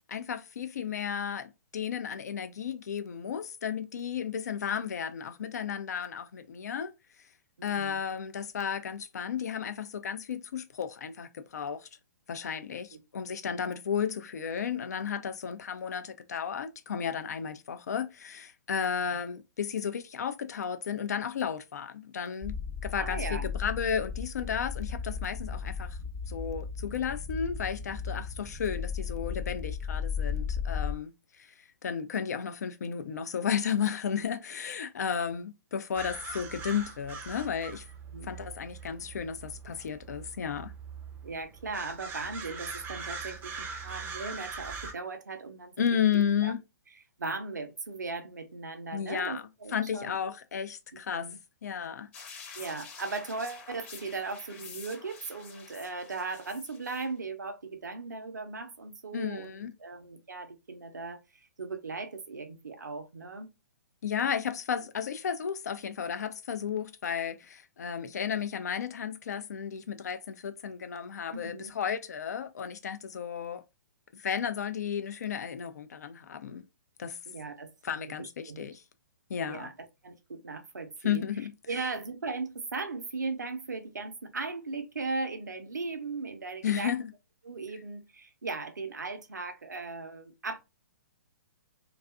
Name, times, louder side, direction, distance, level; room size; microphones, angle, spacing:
voice 1, 0.1-6.9 7.6-11.9 12.3-22.6 22.8-26.0 26.3-31.1 31.4-37.8 38.2-40.7 45.8-46.6 48.9-49.4 49.7-51.3 51.6-52.1 59.1-59.7 64.0-73.6 74.1-76.6 77.0-77.2 77.8-78.8 79.3-79.7 81.0-81.5 86.6-87.1, left 7 dB, 65° left, 0.4 m, -33 dB
voice 2, 7.6-8.0 12.7-13.0 18.9-19.2 23.0-23.5 38.1-38.3 41.2-45.7 46.4-46.5 47.2-50.2 50.9-51.4 52.6-63.5 71.3-71.7 77.3-77.7 78.0-78.6 79.5-79.7 80.0-81.3 81.7-87.0 87.4-90.6, right 3 dB, 80° right, 0.6 m, -38 dB
sound 1, 22.4-31.0, left 6 dB, 20° left, 0.7 m, -35 dB
sound 2, 35.9-44.9, right 5 dB, 20° right, 0.5 m, -42 dB
sound 3, 52.1-57.1, left 5 dB, 40° left, 1.0 m, -48 dB
2.5 x 2.4 x 2.3 m
figure-of-eight pair, 125°, 10 cm